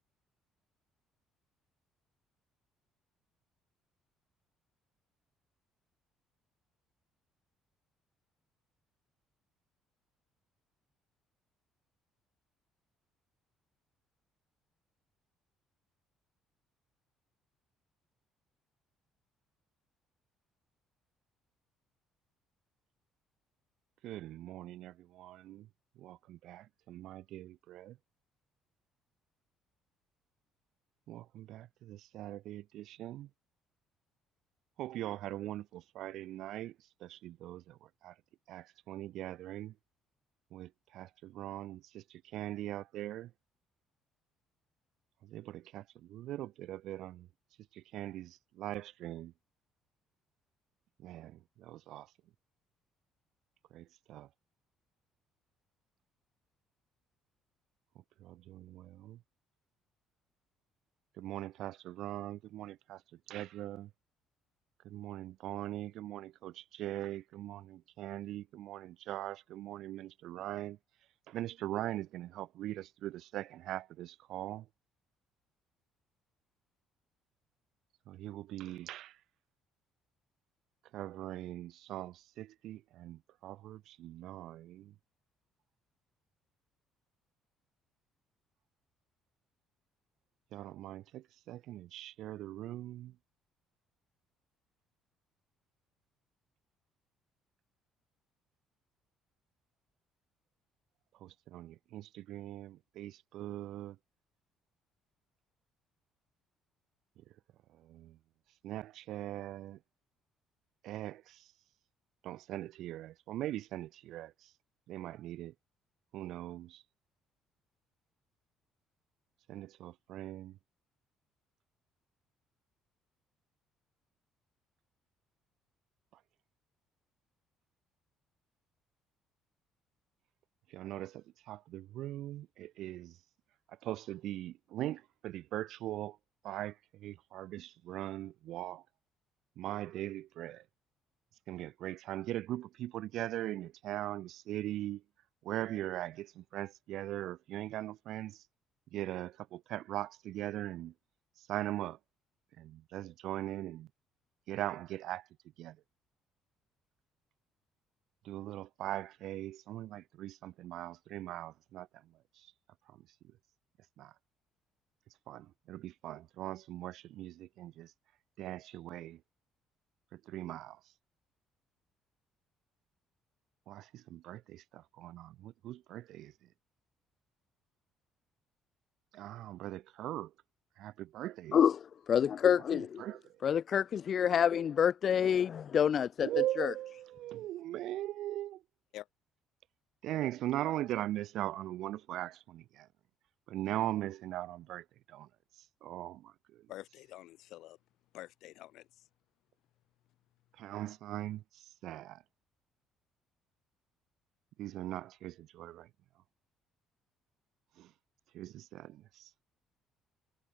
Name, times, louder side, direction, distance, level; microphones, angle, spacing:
voice 1, 24.0-25.7 26.0-28.0 31.1-33.3 34.8-36.8 37.0-38.2 38.5-39.8 40.5-43.3 45.2-47.3 47.7-49.3 51.0-52.1 53.7-54.3 58.2-59.2 61.2-63.0 63.3-63.9 64.8-70.8 71.3-74.7 78.1-79.2 80.9-84.9 90.5-93.2 101.1-104.0 107.2-107.3 107.7-108.2 108.6-109.8 110.8-111.5 112.2-114.5 114.9-115.5 116.1-116.8 119.5-120.6 130.7-133.2 133.7-136.2 136.4-138.8 139.6-140.7 141.5-145.0 145.4-148.4 148.9-150.9 151.4-152.0 152.6-153.9 154.5-155.3 155.6-155.8 158.2-162.5 162.9-163.0 164.0-164.1 165.3-167.9 168.4-169.2 170.1-170.8 173.7-176.5 179.1-180.3 180.8-181.6 182.7-183.4 186.2-188.6 190.0-192.9 193.5-195.3 195.6-196.7 200.6-202.2 204.6-205.9 207.8-207.9 208.3-209.3, right 14 dB, 60° right, 1.9 m, -41 dB
voice 2, 181.5-183.0 183.4-186.3 186.6-186.7, left 8 dB, 35° left, 0.3 m, -28 dB
voice 3, 196.7-197.8 198.1-199.1, left 15 dB, 70° left, 2.8 m, -48 dB
cardioid pair, 165°, 0 cm